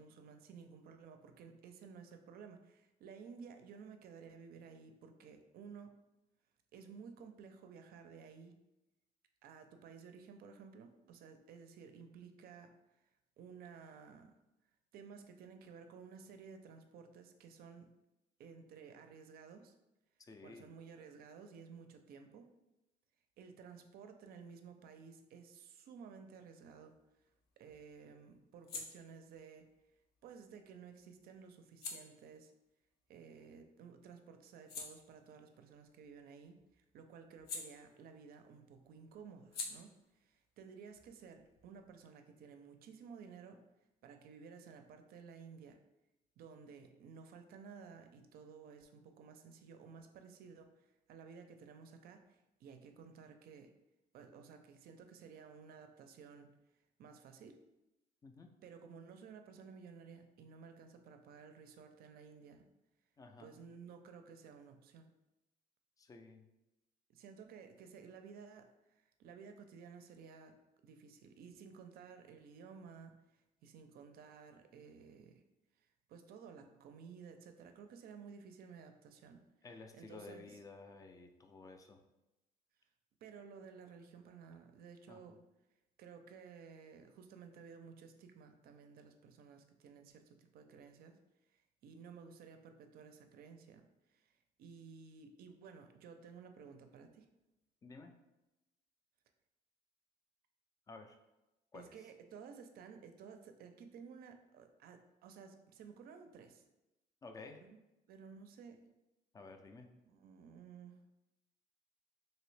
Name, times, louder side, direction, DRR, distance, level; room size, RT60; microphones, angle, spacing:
voice 1, 0.0-5.9 6.7-8.5 9.4-12.7 13.4-14.3 14.9-17.9 18.4-19.7 20.4-22.5 23.4-27.0 27.6-29.7 30.2-32.5 33.1-43.6 44.0-45.8 46.4-53.7 54.1-56.5 57.0-57.6 58.6-62.7 63.4-65.1 67.1-70.6 70.8-75.4 75.8-79.4 79.9-80.6 83.2-85.4 86.0-91.2 91.5-97.3 101.7-106.6 107.6-107.8 108.1-108.8 110.1-111.0, right 6 dB, 65° right, 7 dB, 0.4 m, -55 dB
voice 2, 20.2-20.7 58.2-58.5 63.2-63.6 66.0-66.5 79.6-82.0 85.1-85.4 97.8-98.2 100.9-101.2 101.7-102.1 107.2-107.6 109.3-109.9, left 3 dB, 20° left, 5 dB, 0.4 m, -53 dB
sound 1, 26.9-33.8 34.2-38.4 38.7-42.1, left 4 dB, 65° left, 0.7 m, -52 dB
3.0 x 2.8 x 3.2 m, 0.96 s
cardioid pair, 110°, 17 cm